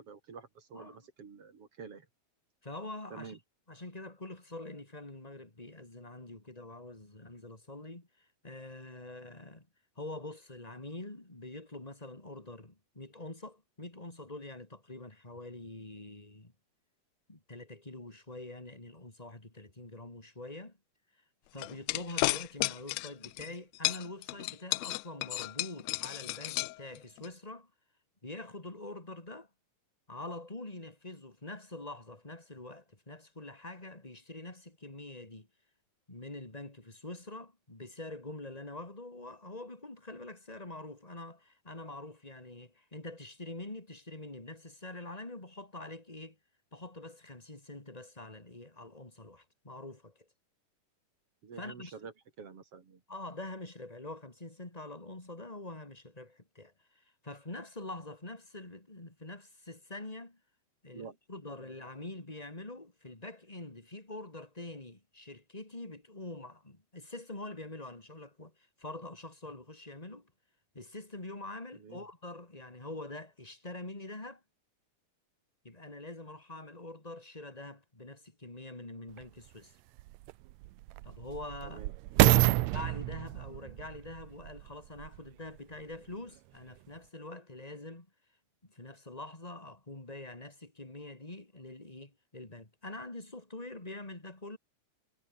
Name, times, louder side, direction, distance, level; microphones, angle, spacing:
voice 1, 0.0-2.1 3.1-3.4 51.4-53.0 60.9-61.2 61.6-61.7 71.8-72.0 81.6-82.3, right 5 dB, 50° right, 3.5 m, -49 dB
voice 2, 0.7-1.1 2.6-3.4 3.7-9.7 9.9-16.5 17.3-20.8 21.2-21.3 21.5-27.7 28.2-29.5 30.1-35.5 36.1-46.4 46.7-50.3 51.5-51.9 53.1-60.4 60.8-70.3 70.7-74.4 75.6-79.8 81.0-81.8 82.2-88.1 88.6-94.6, left 2 dB, 10° left, 3.4 m, -45 dB
sound 1, 21.6-23.5 23.8-27.3, left 20 dB, 80° left, 1.6 m, -33 dB
sound 2, 79.2-79.3 80.0-85.3 85.9-86.0, right 18 dB, 75° right, 1.8 m, -29 dB
omnidirectional pair, 3.5 m